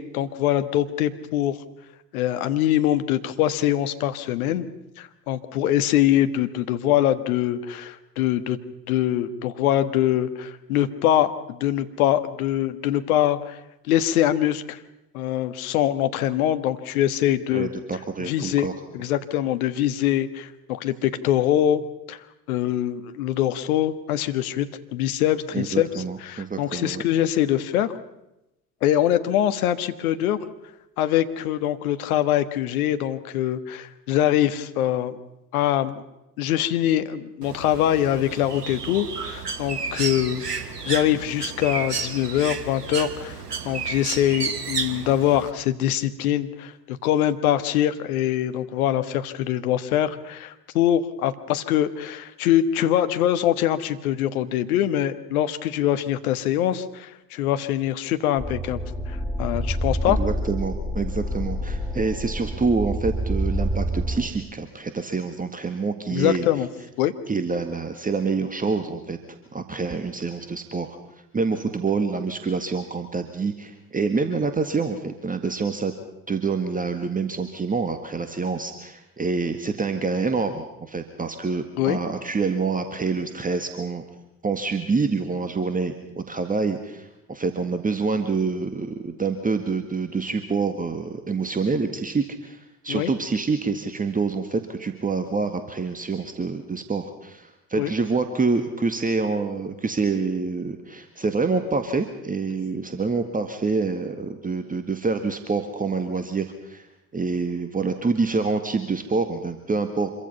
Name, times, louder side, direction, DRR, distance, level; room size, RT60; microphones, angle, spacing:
voice 1, 0.0-1.6 2.1-4.7 5.0-8.6 8.9-14.8 15.1-17.7 18.2-18.7 18.9-21.8 22.1-22.2 22.5-27.9 28.8-30.4 31.0-35.2 35.5-36.0 36.4-40.4 40.8-58.8 59.1-60.2 66.1-66.7 67.0-67.1 81.8-82.0 92.9-93.1 97.8-97.9, left 12 dB, 65° left, 10 dB, 1.6 m, -23 dB
voice 2, 17.5-18.7 25.5-27.0 60.1-66.5 67.3-69.2 69.5-71.0 71.3-75.9 76.3-84.0 84.4-106.9 107.1-110.1, right 4 dB, 15° right, 8 dB, 1.9 m, -26 dB
Bird, 37.4-45.5, right 5 dB, 85° right, 1.5 m, -32 dB
sound 1, 58.4-64.3, equal, ahead, 2.9 m, -27 dB
26.5 x 23.0 x 5.6 m, 0.89 s
figure-of-eight pair, 65°, 46 cm